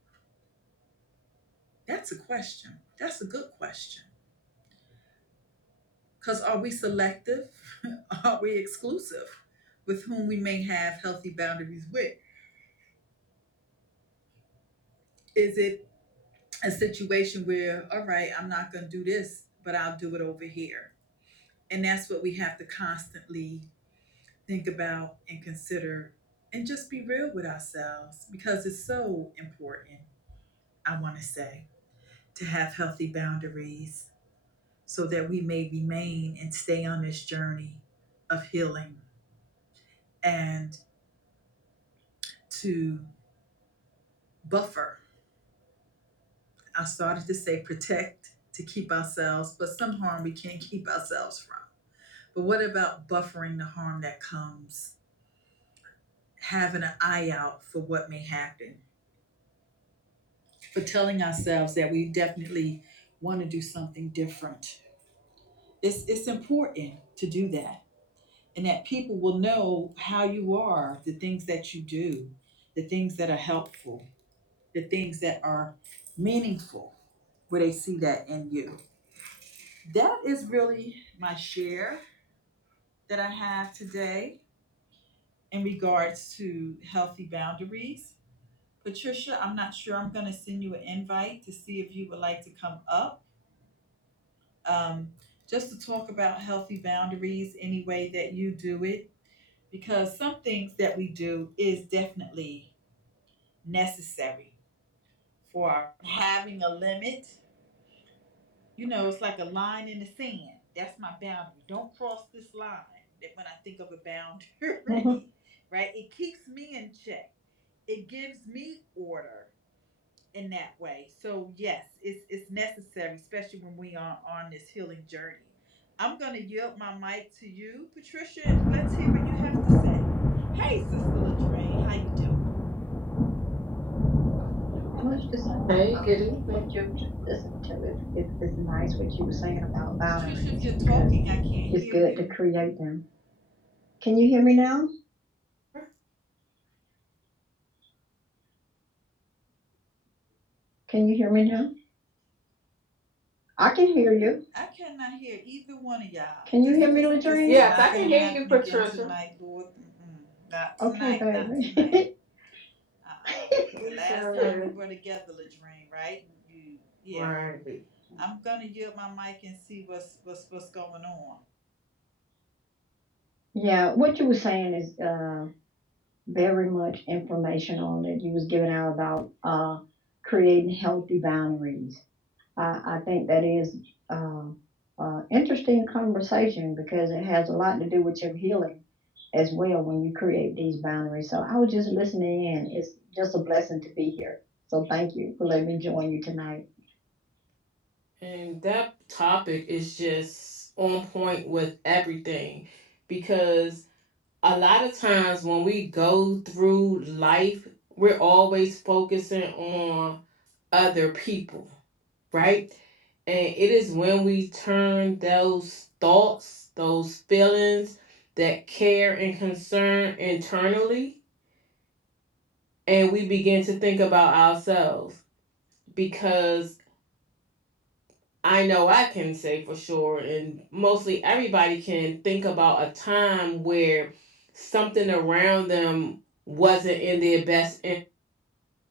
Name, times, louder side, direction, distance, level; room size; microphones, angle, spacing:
voice 1, 1.9-4.0 6.2-9.4 9.9-12.1 15.4-15.8 16.6-19.3 19.6-20.9 21.7-23.6 24.5-26.1 26.5-30.0 30.8-31.6 32.4-33.9 34.9-37.8 38.3-39.0 40.2-40.7 42.2-43.1 44.5-45.0 46.7-48.1 48.5-51.6 52.0-54.9 56.4-58.7 60.7-64.8 65.8-67.8 68.5-72.3 72.8-74.0 74.7-75.7 76.2-76.9 77.5-78.8 79.2-82.1 83.1-84.3 85.5-87.9 88.8-93.1 94.6-95.1 95.5-99.0 99.8-102.7 103.6-104.4 105.5-107.3 108.8-113.0 113.4-115.2 115.7-117.2 117.9-119.4 120.3-125.3 126.0-129.5 129.8-130.0 130.5-132.3 140.2-142.3 154.5-157.4 157.6-161.9 163.0-163.5 164.0-166.2 166.5-166.8 167.0-167.3 168.2-171.4, right 2 dB, 70° right, 1.3 m, -31 dB
Single huge clap of thunder, 128.4-141.8, left 1 dB, 10° left, 0.3 m, -27 dB
voice 2, 134.4-136.1 136.5-136.9 137.2-140.5 140.9-141.1 141.7-143.0 144.0-144.9 150.9-151.7 153.6-154.4 156.5-157.6 160.8-162.1 162.5-162.6 163.2-164.0 164.4-164.5 168.1-168.2 173.5-175.5 176.3-179.8 180.2-182.0 182.6-183.8 184.1-184.5 185.0-188.8 189.2-192.9 193.1-194.3 194.7-196.6, left 1 dB, 20° right, 3.0 m, -25 dB
voice 3, 135.7-136.6 145.7-145.8 157.5-159.1 164.1-164.7 167.1-167.8 198.2-202.8 203.1-203.7 204.4-207.6 208.0-210.2 210.7-211.6 212.3-212.6 213.3-217.9 218.4-221.1 222.9-225.1 226.0-226.7 228.4-234.1 234.6-236.1 236.5-237.9, right 2 dB, 45° right, 1.2 m, -23 dB
10.5 x 5.1 x 2.4 m
head